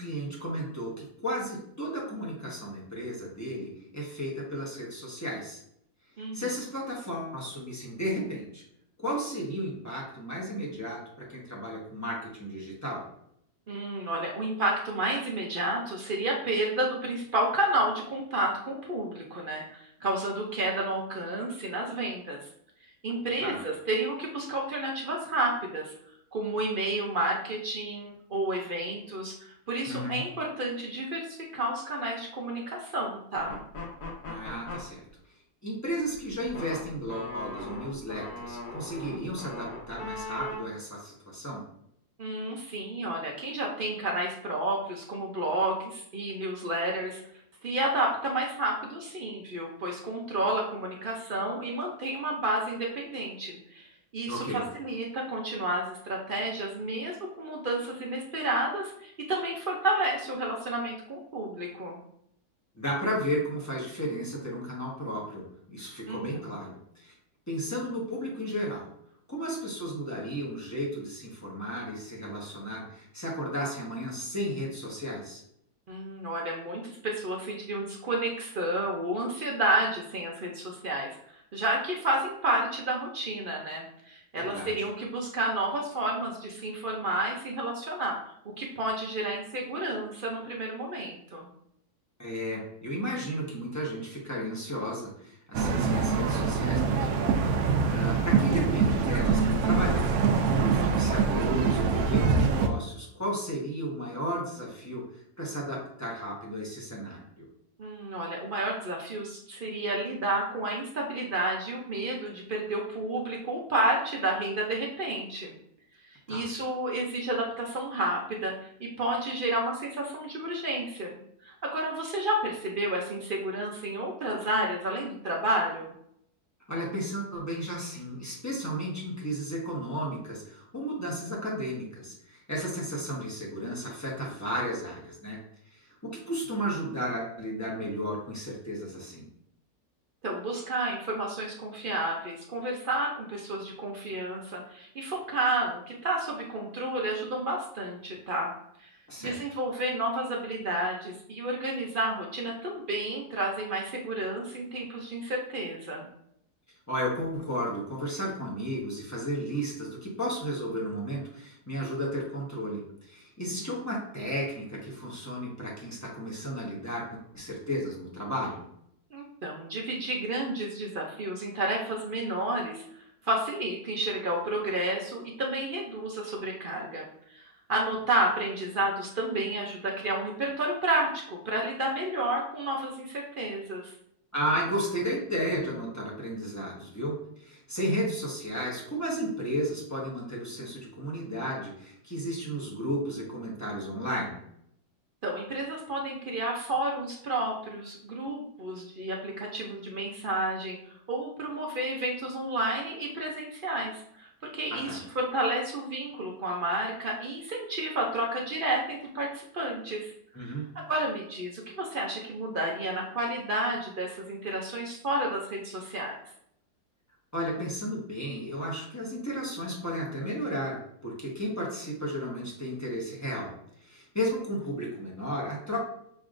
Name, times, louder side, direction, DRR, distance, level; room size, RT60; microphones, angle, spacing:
voice 1, 0.0-5.6 6.3-8.6 9.0-13.0 23.4-23.6 29.9-30.2 34.2-35.0 35.6-41.6 54.3-54.6 62.7-67.1 67.5-68.9 69.3-75.4 84.4-84.7 92.2-97.1 97.5-100.1 100.5-105.0 105.4-107.5 116.3-116.4 126.7-135.4 135.7-139.3 149.1-149.3 156.9-168.6 184.3-194.4 204.7-205.0 210.3-210.6 217.3-220.8 221.0-223.5 223.8-225.8, equal, 15° left, -5 dB, 0.9 m, -33 dB
voice 2, 6.2-6.5 13.7-22.4 23.0-25.9 26.3-33.6 42.2-47.2 47.6-62.0 66.1-66.4 75.9-88.2 88.6-91.5 107.8-115.5 116.1-118.5 118.8-121.1 121.4-125.9 140.2-148.5 148.8-148.9 149.2-156.1 169.1-183.9 195.2-210.1 210.4-216.2, right 1 dB, 50° right, -1 dB, 0.6 m, -31 dB
sound 1, 33.4-34.8 36.0-40.6, left 2 dB, 75° left, 1.6 m, -40 dB
sound 2, 95.5-102.7, right 5 dB, 75° right, 1.0 m, -24 dB
6.2 x 3.3 x 2.5 m, 0.72 s
omnidirectional pair, 1.7 m